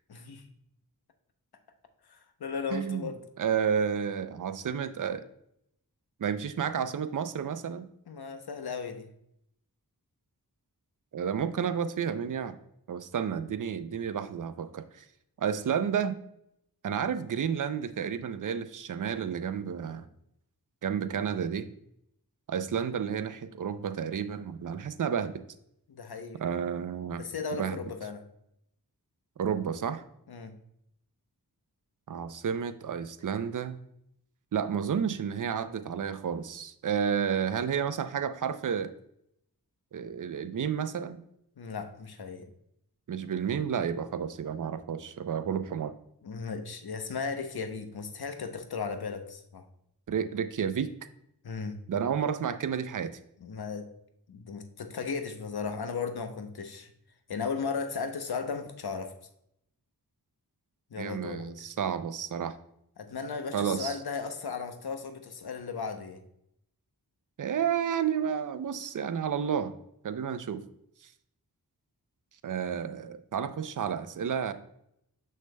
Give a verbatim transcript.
لا لا، انا قلت برضه. آه عاصمة آه ما يمشيش معاك عاصمة مصر مثلا؟ ما سهل قوي دي. أنا ممكن أغلط فيها، مين يعني؟ طب استنى، اديني اديني لحظة هفكر. أيسلندا. أنا عارف جرينلاند تقريبا، اللي هي اللي في الشمال، اللي جنب جنب كندا دي. أيسلندا اللي هي ناحية أوروبا تقريبا، ولا أنا حاسس إنها بهبت. ده حقيقي. بس هي آه دولة في اوروبا بهبت. فعلا. أوروبا صح؟ امم. عاصمة أيسلندا. لا ما أظنش إن هي عدت عليا خالص. آه هل هي مثلا حاجة بحرف آه، الميم مثلا؟ لا مش هي. مش بالميم، لا يبقى خلاص، يبقى ما أعرفهاش، يبقى غلب حمار. مش هي اسمها ريكيافيك، مستحيل كانت تخطر على بالك الصراحة. ري- ريكيافيك. امم. ده أنا أول مرة أسمع الكلمة دي في حياتي. ما ما اتفاجئتش بصراحة، أنا برضه ما كنتش. يعني أول مرة اتسألت السؤال ده ما كنتش أعرفه بصراحة. هي يلا م- دورك. صعبة الصراحة. أتمنى ما يبقاش السؤال ده خلاص. هيأثر على مستوى صعوبة السؤال اللي بعده يعني. يعني ما بص، يعني على الله خلينا نشوف. آه تعال نخش على أسئلة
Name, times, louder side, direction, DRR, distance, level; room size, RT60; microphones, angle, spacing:
voice 1, 0.1-0.4 2.1-3.2 8.1-9.1 25.9-26.4 27.2-28.2 30.3-30.5 41.6-42.5 46.2-49.6 51.4-51.8 53.4-53.9 54.3-56.9 57.3-59.1 60.9-61.5 63.0-66.2, left 5 dB, 80° left, 7 dB, 0.8 m, -36 dB
voice 2, 2.7-3.1 3.4-5.3 6.2-7.9 11.1-12.6 12.9-15.1 15.4-16.2 16.8-20.0 20.8-21.7 22.5-25.4 26.4-27.2 27.5-27.8 29.4-30.0 32.1-33.8 34.5-38.9 39.9-41.2 43.1-45.9 50.1-50.9 51.9-53.1 61.0-62.5 63.5-64.0 67.4-69.7 70.0-70.6 72.4-74.5, right 7 dB, 55° right, 11 dB, 0.5 m, -31 dB
6.6 x 6.4 x 2.2 m, 0.76 s
wide cardioid pair, 60°, 38 cm